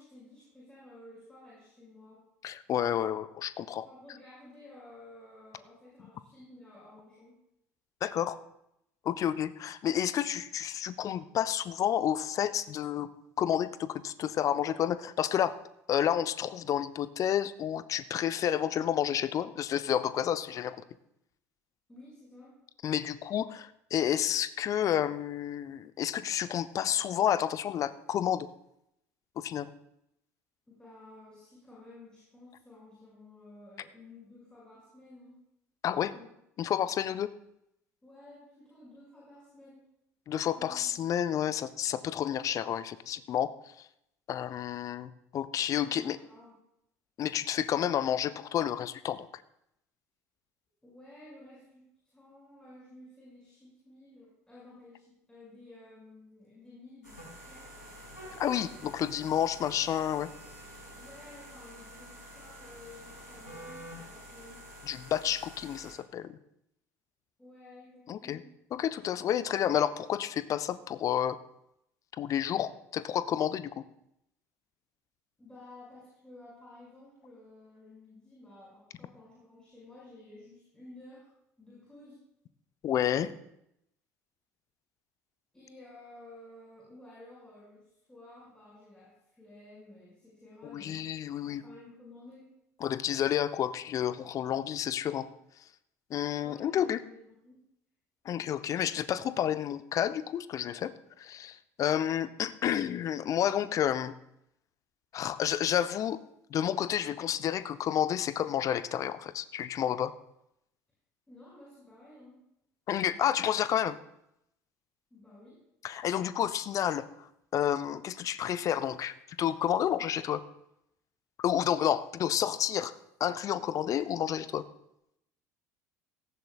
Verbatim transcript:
je t'ai dit, je préfère euh, le soir être chez moi. Ouais, ouais, ouais, je comprends. Regarder euh, en fait un film euh, en mangeant. D'accord. Ok, ok. Mais est-ce que tu, tu succombes pas souvent au fait de commander plutôt que de te faire à manger toi-même? Parce que là, euh, là, on se trouve dans l'hypothèse où tu préfères éventuellement manger chez toi. C'est c'est à peu près ça, si j'ai bien compris. Oui, c'est ça. Mais du coup, est-ce que, euh, est-ce que tu succombes pas souvent à la tentation de la commande, au final? Bah si quand même, je pense environ euh, une ou deux fois par semaine, hein. Ah ouais? Une fois par semaine ou deux? Ouais, plutôt deux fois par semaine. Deux fois par semaine, ouais, ça, ça peut te revenir cher, ouais, effectivement. Euh, ok, ok, mais, Voilà. mais tu te fais quand même à manger pour toi le reste du temps, donc. Ouais, le reste du temps, euh, je me fais des cheat meals. Euh, non, pas des cheat, euh, des, euh, des meals du parfait. Ah oui, donc le dimanche, machin, ouais. Ouais, enfin des trucs sains euh, qui travaillent toute la semaine. Du batch cooking, ça s'appelle. Ouais, Ok, exactement. ok, tout à fait. Oui, très bien. Mais alors pourquoi tu fais pas ça pour euh, tous les jours? C'est pourquoi commander du coup? Bah parce que euh, par exemple euh, le midi, bah parfois quand je rentre chez moi, j'ai juste une heure de pause. Ouais. Et euh, ou alors euh, le soir, bah j'ai la flemme, et cetera. Donc je Oui, oui, préfère oui. quand même commander. Bon, des petits aléas quoi, puis euh, on l'envie, c'est sûr, hein. Hum, Ouais, ok, ok. voilà, j'ai l'envie. Ok, ok, mais je t'ai pas trop parlé de mon cas du coup, ce que je vais faire. Euh, moi donc, euh, ah, j- j'avoue, de mon côté, je vais considérer que commander, c'est comme manger à l'extérieur en fait. Tu, tu m'en veux pas? Non, moi c'est pareil, hein. Ok. Ah, tu considères quand même? Bah oui. Et donc du coup, au final, euh, qu'est-ce que tu préfères donc? Plutôt commander ou manger chez toi? Ou donc non, plutôt sortir, incluant commander ou manger chez toi?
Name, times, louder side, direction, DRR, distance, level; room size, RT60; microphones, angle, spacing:
voice 1, 0.0-2.2 3.8-7.4 21.9-22.5 30.7-35.4 36.0-36.3 38.0-39.8 40.5-41.1 45.7-46.6 50.8-51.8 52.1-57.8 60.9-64.7 67.4-68.4 75.4-81.3 81.6-82.2 85.5-92.5 96.4-97.2 97.4-97.6 111.3-112.4 115.1-115.6, left 2 dB, 10° left, -8 dB, 5.7 m, -53 dB
voice 2, 2.4-3.8 8.0-8.4 9.0-13.1 13.4-15.6 15.9-20.8 22.8-28.5 29.4-29.7 35.8-36.1 36.6-37.3 40.3-43.5 44.3-46.2 47.2-49.3 58.4-60.3 64.9-66.4 68.1-68.4 68.7-71.4 72.2-73.8 82.8-83.3 90.7-91.6 92.8-95.3 96.1-97.0 98.3-100.9 101.2-104.1 105.1-106.2 106.5-110.1 112.9-114.0 115.8-117.3 117.5-120.4 121.4-122.9 123.2-124.6, left 10 dB, 40° left, 15 dB, 0.6 m, -30 dB
sound 1, 57.0-65.9, equal, 90° left, 2.7 m, -48 dB
17.0 x 14.5 x 2.3 m, 0.79 s
figure-of-eight pair, 60°, 9 cm